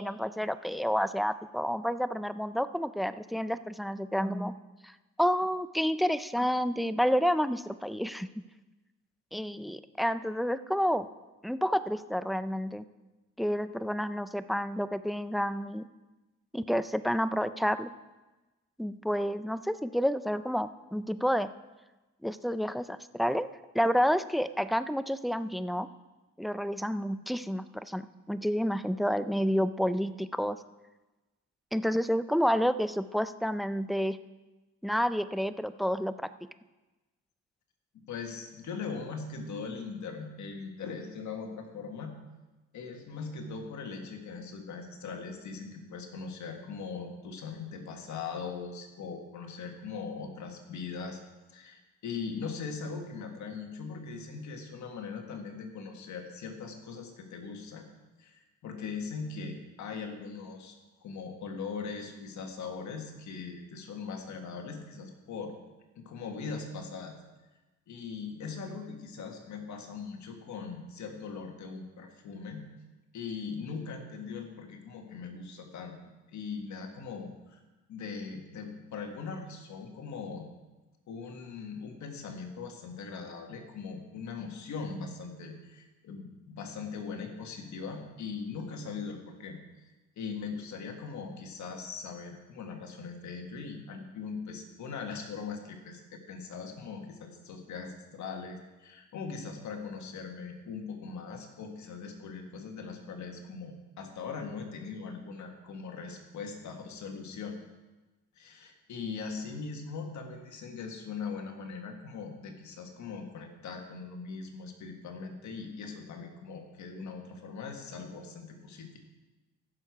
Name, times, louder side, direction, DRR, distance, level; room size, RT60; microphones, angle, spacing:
voice 1, 0.0-4.6 4.8-4.9 5.2-8.3 9.3-11.1 11.4-12.8 13.4-15.8 16.5-17.9 18.8-21.5 22.2-25.9 26.4-30.6 31.7-34.2 34.8-36.3, equal, ahead, 13 dB, 0.4 m, -29 dB
voice 2, 38.1-42.1 42.7-51.2 51.5-57.9 58.2-60.8 61.0-65.5 66.0-67.2 67.9-72.7 73.1-76.0 76.3-77.6 77.9-80.5 81.1-89.6 90.2-107.6 108.4-119.0, left 5 dB, 70° left, 3 dB, 1.7 m, -40 dB
15.5 x 6.5 x 4.7 m, 1.1 s
cardioid pair, 90°, 30 cm